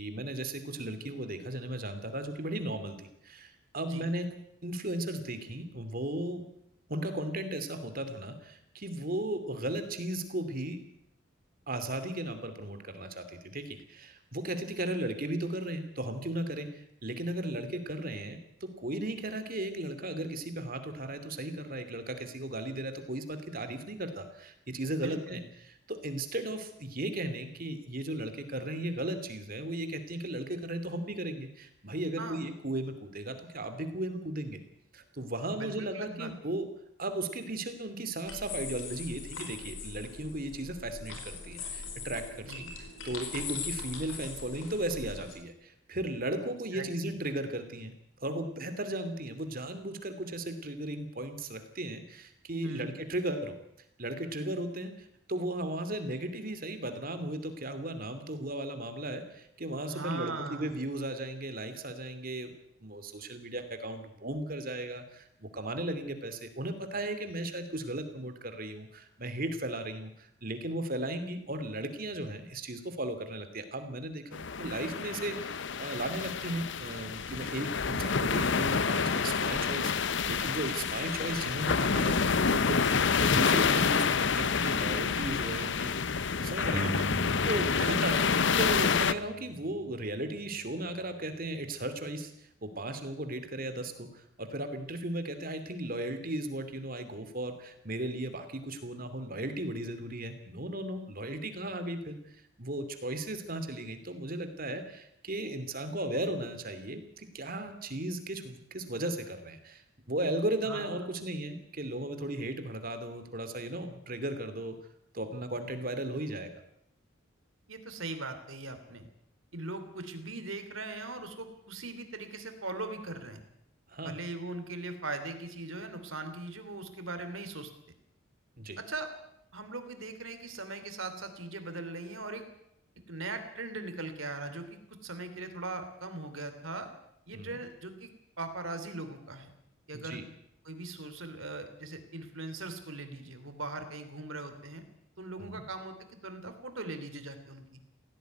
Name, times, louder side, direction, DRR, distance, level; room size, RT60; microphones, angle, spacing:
voice 1, 0.0-4.3 4.6-6.4 6.9-10.8 11.7-34.6 34.9-36.7 37.0-42.7 43.0-47.9 48.2-53.6 54.0-62.5 62.8-82.8 83.2-85.9 86.4-86.9 87.4-88.3 88.6-92.3 92.6-102.2 102.6-109.8 110.1-114.8 115.1-116.6 123.9-124.2 128.6-128.8 137.3-137.5 139.9-140.2 145.4-145.6, right 1 dB, 45° right, 9 dB, 2.7 m, -36 dB
voice 2, 24.9-25.4 32.2-32.4 35.5-36.3 42.4-42.6 46.7-47.2 52.6-52.9 59.9-60.7 82.8-83.0 86.8-87.1 87.4-87.5 87.7-88.2 110.7-111.0 117.7-119.1 119.5-123.4 124.0-127.7 128.8-129.1 129.5-132.4 133.1-136.9 137.3-138.1 138.4-139.5 139.9-140.2 140.6-144.8 145.2-147.8, right 2 dB, 80° right, 8 dB, 3.1 m, -40 dB
sound 1, 38.3-45.3, left 5 dB, 80° left, 4.7 m, -41 dB
sound 2, 74.3-89.1, left 5 dB, 65° left, 0.8 m, -28 dB
sound 3, 86.7-88.2 88.5-90.3, right 1 dB, 20° right, 1.2 m, -40 dB
17.0 x 16.5 x 9.4 m, 0.77 s
head